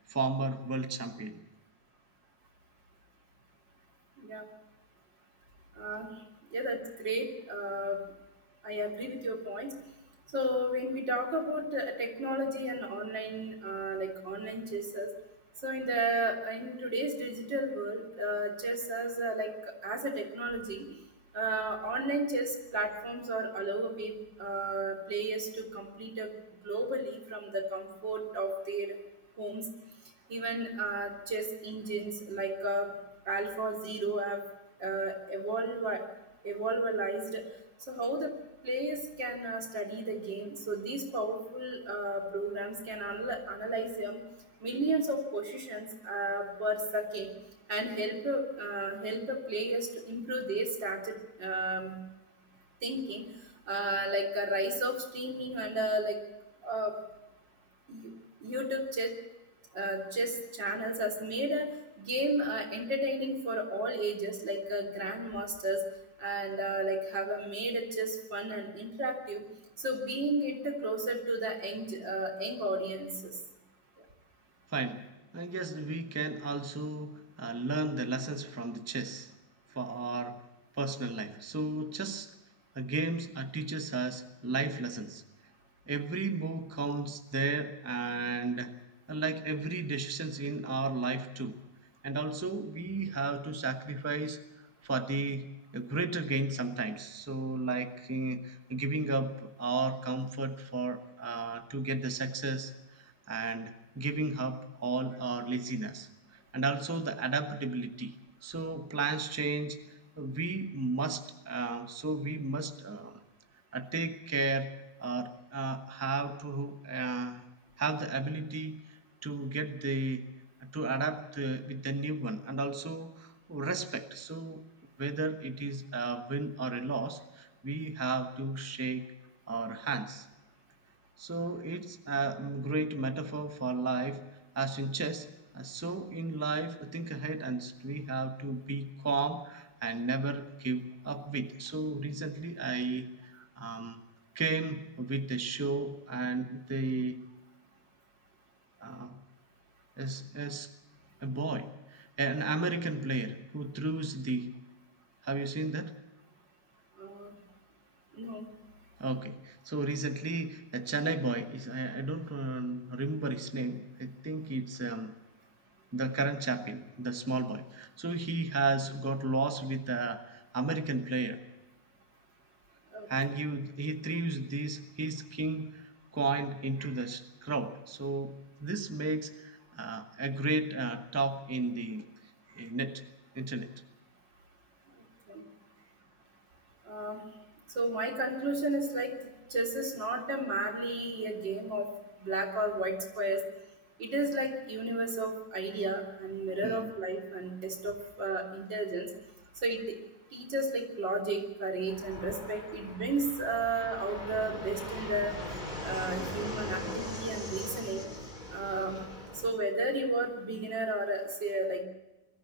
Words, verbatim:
former world champion. Yeah. Uh, yeah, that's great. Uh, I agree with your points. So when we talk about uh, technology and online, uh, like online chesses, so in the in today's digital world, uh, chess as a, like as a technology, uh, online chess platforms are allow pe- uh, players to complete a globally from the comfort of their homes. Even uh, chess engines like uh, Alpha Zero have uh, evolved evolved so how the players can uh, study the game. So these powerful uh, programs can anal- analyze um, millions of positions uh, per second and help uh, help the players to improve their strategy um, thinking, uh, like a rise of streaming and uh, like uh, You- YouTube chess, uh, chess channels has made a game uh, entertaining for all ages, like uh, grandmasters, and uh, like have uh, made it just fun and interactive. So being it closer to the young, uh, young audiences. Yeah. Fine. I guess we can also uh, learn the lessons from the chess for our personal life. So, chess uh, games uh, teaches us life lessons. Every move counts there, and uh, like every decisions in our life too. And also, we have to sacrifice for the uh, greater gain sometimes. So, like uh, giving up our comfort for uh, to get the success, and giving up all our laziness, and also the adaptability. So plans change, we must uh, so we must uh, uh, take care, or uh, have to uh, have the ability to get the to adapt uh, with the new one, and also respect. So whether it is a win or a loss, we have to shake our hands. So it's a great metaphor for life, as in chess. Uh, So in life, think ahead, and we have to be calm and never give up with. So recently, I um, came with the show and the uh, as as a boy, an American player who throws the. Have you seen that? Uh, no. Okay, so recently a Chennai boy is I, I don't uh, remember his name. I think it's um, the current champion, the small boy. So he has got lost with a American player, and Okay. he he throws this his king coin into the s- crowd. So this makes uh, a great uh, talk in the uh, net internet. Okay. Um, so my conclusion is like chess is not a merely a game of black or white squares. It is like universe of idea and mirror of Hmm. life and test of uh, intelligence. So it teaches like logic, courage, and respect. It brings uh, out the best in the uh, human activity and reasoning. Um, so whether you are beginner or uh, say like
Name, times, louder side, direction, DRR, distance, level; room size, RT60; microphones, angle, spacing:
voice 1, 0.1-1.4 74.7-75.1 75.3-79.3 79.7-80.4 80.8-82.3 82.7-85.2 85.9-88.7 89.1-91.6 92.0-94.4 94.8-95.5 95.7-106.1 106.5-108.2 108.4-113.2 113.7-114.7 115.0-117.4 117.8-120.3 120.6-124.6 125.0-129.0 129.5-130.3 131.2-134.2 134.6-135.3 135.5-144.0 144.3-147.2 148.8-149.2 150.0-150.7 151.2-154.5 155.2-156.0 159.0-165.1 165.9-171.4 173.1-183.0 183.3-183.7 196.6-196.9, right 3 dB, 10° right, 9 dB, 1.0 m, -34 dB
voice 2, 5.8-6.1 6.5-8.0 8.6-9.7 10.3-15.1 15.6-20.8 21.3-26.3 26.6-29.0 29.4-29.7 30.3-32.9 33.3-34.4 34.8-36.0 36.4-37.4 37.9-38.3 38.6-44.2 44.6-47.3 47.7-52.0 52.8-53.2 53.7-56.2 56.6-56.9 57.9-58.1 58.4-59.1 59.7-61.7 62.0-65.8 66.2-69.4 69.8-73.4 157.0-157.3 158.1-158.4 172.9-173.1 185.3-185.4 186.9-187.2 187.8-189.1 189.5-191.9 192.2-193.4 194.0-199.1 199.6-200.0 200.3-205.3 205.8-208.0 208.5-211.8, right 1 dB, 85° right, 2 dB, 4.0 m, -33 dB
Fixed-wing aircraft airplane, 201.9-209.5, left 1 dB, 25° left, 2.9 m, -40 dB
22.5 x 14.5 x 8.4 m, 1.0 s
omnidirectional pair, 1.9 m